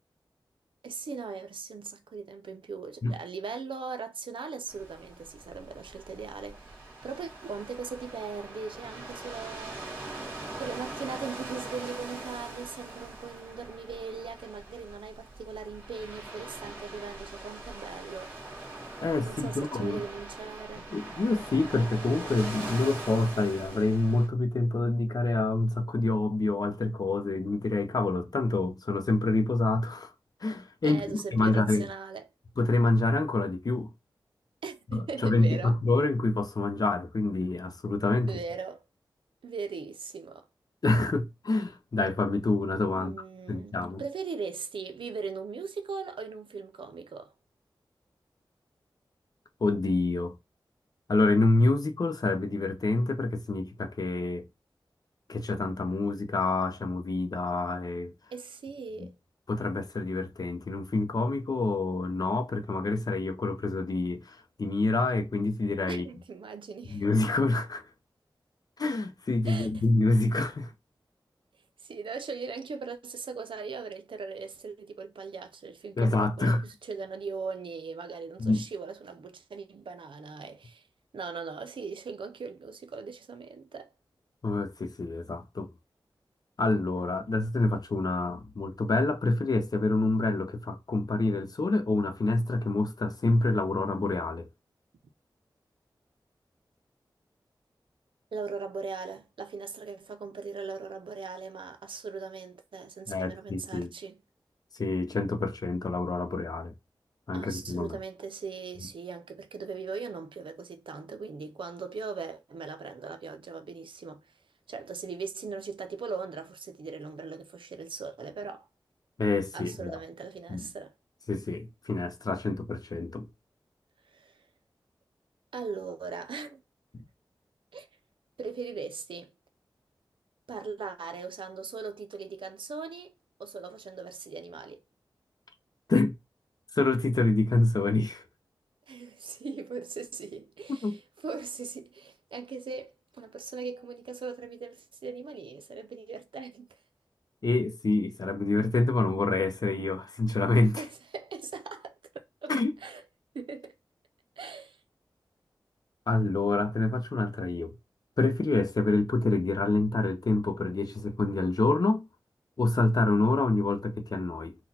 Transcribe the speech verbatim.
Eh sì, no, mi avresti un sacco di tempo in più. Cioè, beh, a livello razionale assolutamente sì, sarebbe la scelta ideale. Però poi quante cose ti perdi, cioè anche solo quelle mattinate in cui ti svegli come capi, sempre un po' in dormiveglia, che magari non hai particolari impegni e poi stai arrivando, cioè quanto è bello, Eh senza sì, esserci voglia però di rinunciare. io sì, perché comunque non lo so, sai, avrei molto più tempo da dedicare a un sacco di hobby o altre cose. Mi direi, cavolo, tanto sono sempre riposato e in Eh, tu più sei potrei più mangiare, razionale. potrei mangiare ancora di più. C'ho È vero, ventiquattro ore in cui posso mangiare, quindi assolutamente sì. vero, verissimo. Dai, fammi tu una domanda, Mm, sentiamo. preferiresti vivere in un musical o in un film comico? Oddio. Allora, in un musical sarebbe divertente perché significa che, che c'è tanta musica, c'è movida e Eh sì, potrebbe essere divertente. In un film comico no, perché magari sarei io quello preso di, di mira e quindi ti direi ti immagini? musical. Sì, ti direi musical. Sì, devo scegliere anch'io per la stessa cosa. Io avrei il terrore di essere tipo il pagliaccio del film comico in Esatto. cui succedono di ogni, magari non so, scivola su una buccia di banana. E... No, no, no, sì, scelgo anch'io il musical, decisamente. Eh, sì, sì, esatto. Allora, adesso te ne faccio una molto bella. Preferiresti avere un ombrello che fa comparire il sole o una finestra che mostra sempre l'aurora boreale? L'aurora boreale, la finestra che fa comparire l'aurora boreale, ma assolutamente, senza Eh, nemmeno sì, sì, pensarci. sì, cento per cento l'aurora boreale. Anche secondo me. Assolutamente sì, sì, anche perché dove vivo io non piove così tanto, quindi quando piove me la prendo la pioggia, va benissimo. Certo, se vivessi in una città tipo Londra, forse ti direi l'ombrello che fa uscire il sole, però Eh sì, esatto. assolutamente la finestra. Sì, sì, finestra cento per cento. Allora, preferiresti parlare usando solo titoli di canzoni o solo facendo versi di animali? Sono titoli di canzoni. Sì, forse sì, forse sì, anche se una persona che comunica solo tramite versi di animali sarebbe divertente. E sì, sarebbe divertente, ma non vorrei essere io, sinceramente. Es- Esatto. Allora, te ne faccio un'altra io. Preferiresti avere il potere di rallentare il tempo per dieci secondi al giorno o saltare un'ora ogni volta che ti annoi?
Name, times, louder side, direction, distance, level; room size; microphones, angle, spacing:
voice 1, 0.8-6.8 7.0-9.8 10.6-18.3 19.2-20.9 30.8-32.3 34.6-35.8 38.3-38.8 39.4-40.5 42.9-47.3 58.3-59.1 65.9-67.0 69.5-69.7 71.8-80.8 81.1-83.9 98.3-104.2 107.3-114.2 114.7-118.7 119.5-120.9 124.1-124.4 125.5-126.6 127.7-127.9 128.4-129.3 130.5-133.1 133.4-134.8 138.9-146.7 150.8-152.0 152.4-153.0 153.3-153.7 154.4-154.8, right 5 dB, 90° right, 0.5 m, -39 dB
sound 1, 4.7-24.3, right 2 dB, 25° right, 1.5 m, -42 dB
voice 2, 19.0-20.0 20.9-30.1 30.4-31.9 32.6-33.9 34.9-38.4 40.8-43.1 43.5-44.0 49.6-50.3 51.1-54.5 55.3-58.1 59.0-59.1 59.5-66.1 66.9-67.8 68.8-70.7 76.0-76.6 78.4-78.6 84.4-85.7 86.6-94.5 103.1-103.9 104.7-106.7 107.3-108.0 119.2-120.0 120.5-120.7 121.3-123.3 126.9-127.0 135.9-136.1 136.7-138.2 140.8-141.0 147.4-150.8 152.5-152.7 156.1-157.7 158.2-162.1 162.6-164.6, left 2 dB, 50° left, 0.5 m, -27 dB
3.9 x 2.2 x 2.7 m
wide cardioid pair, 80°, 8 cm